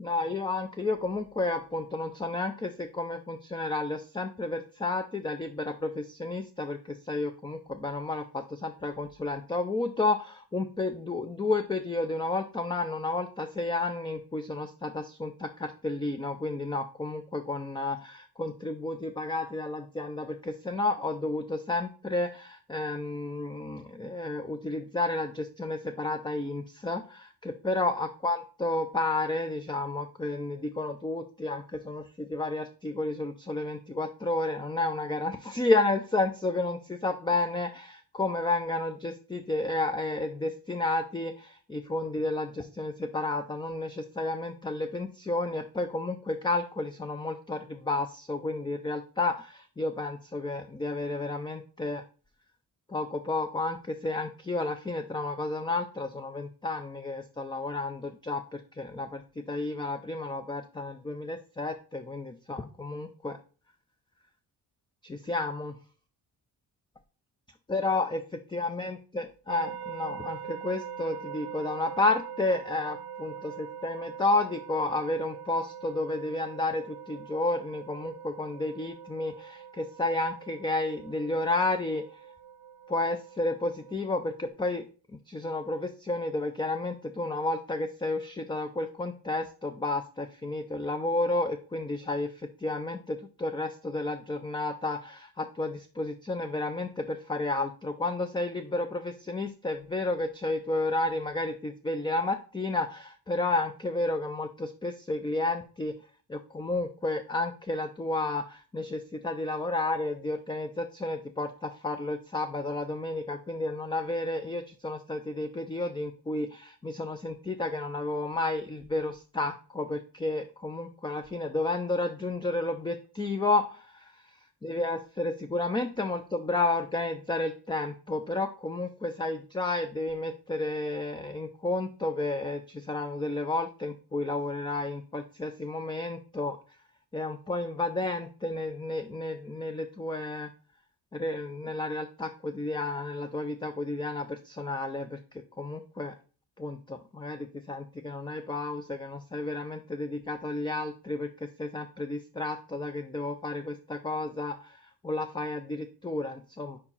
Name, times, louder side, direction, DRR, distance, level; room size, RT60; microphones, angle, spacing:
voice 1, 0.0-52.0 52.9-59.2 59.5-63.4 65.0-65.8 67.7-82.0 82.9-84.9 85.3-92.3 92.6-106.0 106.3-124.1 124.6-136.6 137.1-140.5 141.1-145.2 145.6-146.1 146.6-154.8 155.0-156.8, left 2 dB, 15° left, 7 dB, 0.5 m, -31 dB
sound 1, 69.5-84.5, right 8 dB, 70° right, 0.6 m, -43 dB
4.9 x 4.5 x 5.5 m, 0.38 s
cardioid pair, 110°, 39 cm